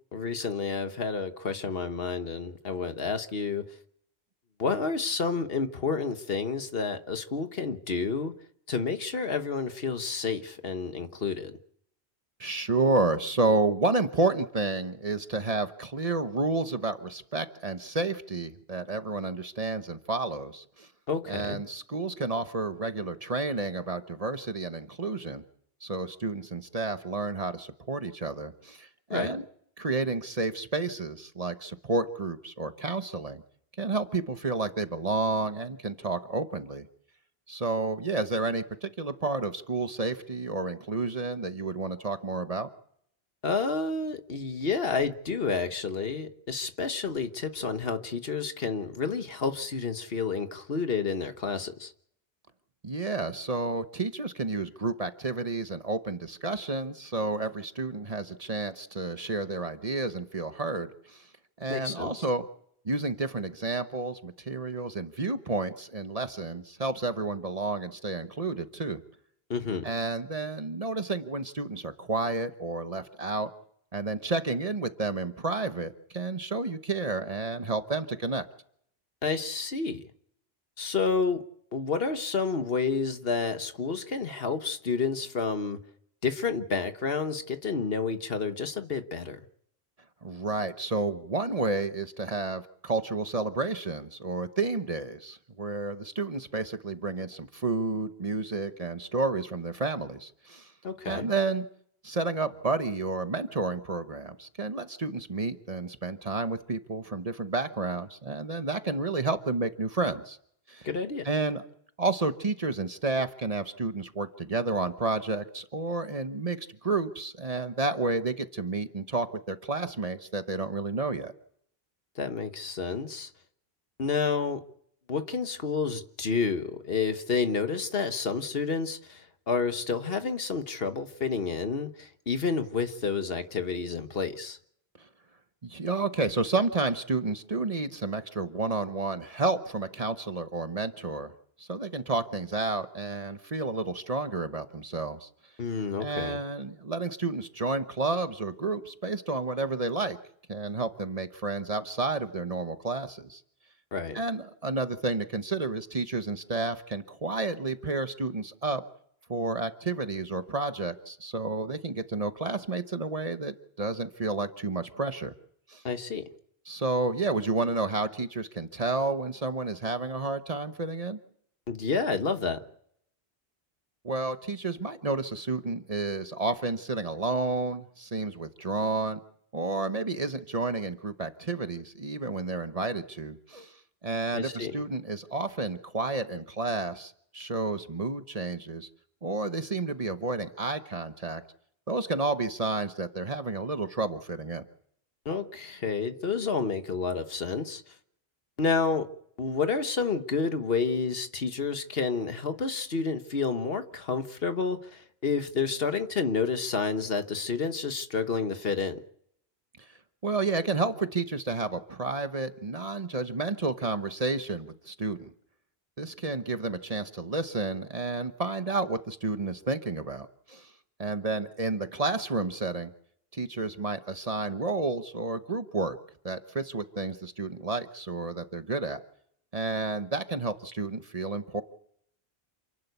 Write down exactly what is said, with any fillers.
Recently, I've had a question on my mind, and I wanted to ask you, what are some important things that a school can do to make sure everyone feels safe and included? Sure. So, one important thing is to have clear rules about respect and safety that everyone understands and follows. Okay. And schools can offer regular training about diversity and inclusion so students and staff learn how to support each other. Right. And creating safe spaces like support groups or counseling can help people feel like they belong and can talk openly. So, yeah, is there any particular part of school safety or inclusion that you would want to talk more about? Uh, yeah, I do actually, especially tips on how teachers can really help students feel included in their classes. Yeah, so teachers can use group activities and open discussions so every student has a chance to share their ideas and feel heard. Makes And sense. also, using different examples, materials, and viewpoints in lessons helps everyone belong and stay included too. Mm-hmm. And then noticing when students are quiet or left out, and then checking in with them in private can show you care and help them to connect. I see. So, what are some ways that schools can help students from different backgrounds get to know each other just a bit better? Right. So, one way is to have cultural celebrations or theme days where the students basically bring in some food, music, and stories from their families. And Okay. then setting up buddy or mentoring programs can let students meet and spend time with people from different backgrounds. And then that can really help them make new friends. Good idea. And also, teachers and staff can have students work together on projects or in mixed groups, and that way they get to meet and talk with their classmates that they don't really know yet. That makes sense. Now, what can schools do if they notice that some students are still having some trouble fitting in, even with those activities in place? Yeah, okay, so sometimes students do need some extra one on one help from a counselor or mentor so they can talk things out and feel a little stronger about themselves. Hmm, okay. And letting students join clubs or groups based on whatever they like can help them make friends outside of their normal classes. Right. And another thing to consider is teachers and staff can quietly pair students up for activities or projects so they can get to know classmates in a way that doesn't feel like too much pressure. I see. So, yeah, would you want to know how teachers can tell when someone is having a hard time fitting in? Yeah, I love that. Well, teachers might notice a student is often sitting alone, seems withdrawn, or maybe isn't joining in group activities, even when they're invited to. I And if a see. student is often quiet in class, shows mood changes, or they seem to be avoiding eye contact, those can all be signs that they're having a little trouble fitting in. Okay, those all make a lot of sense. Now, what are some good ways teachers can help a student feel more comfortable if they're starting to notice signs that the student's just struggling to fit in? Well, yeah, it can help for teachers to have a private, non judgmental conversation with the student. This can give them a chance to listen and find out what the student is thinking about. And then in the classroom setting, teachers might assign roles or group work that fits with things the student likes or that they're good at. And that can help the student feel important.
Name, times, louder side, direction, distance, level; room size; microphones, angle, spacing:
voice 1, 0.1-3.6 4.6-8.3 8.7-11.5 21.1-21.6 29.1-29.3 43.4-51.9 61.7-62.1 69.5-69.9 79.2-80.0 80.8-81.4 81.7-85.8 86.2-89.4 100.8-101.3 110.8-111.3 122.2-123.3 124.0-124.6 125.1-134.6 145.6-146.4 153.9-154.2 165.8-166.3 171.7-172.6 184.3-184.8 195.2-197.8 198.6-199.1 199.4-209.0, left 5 dB, 70° left, 1.5 m, -30 dB
voice 2, 12.4-20.9 21.3-25.4 25.8-29.4 29.8-33.4 33.8-36.9 37.5-42.7 52.8-61.3 61.6-62.5 62.8-69.0 69.8-73.5 73.9-78.5 90.2-100.7 101.0-101.7 102.0-110.4 110.7-110.9 111.2-111.6 112.0-121.3 135.6-141.3 141.6-145.3 146.0-150.2 150.5-153.4 154.1-158.8 159.3-165.3 165.7-165.8 166.7-171.2 174.0-179.2 179.5-183.7 184.0-188.9 189.2-191.4 191.9-194.6 210.2-215.3 216.0-220.7 221.0-222.9 223.3-226.0 226.2-229.0 229.5-231.6, right 3 dB, 40° right, 1.1 m, -31 dB
28.0 x 11.5 x 8.2 m
omnidirectional pair, 1.0 m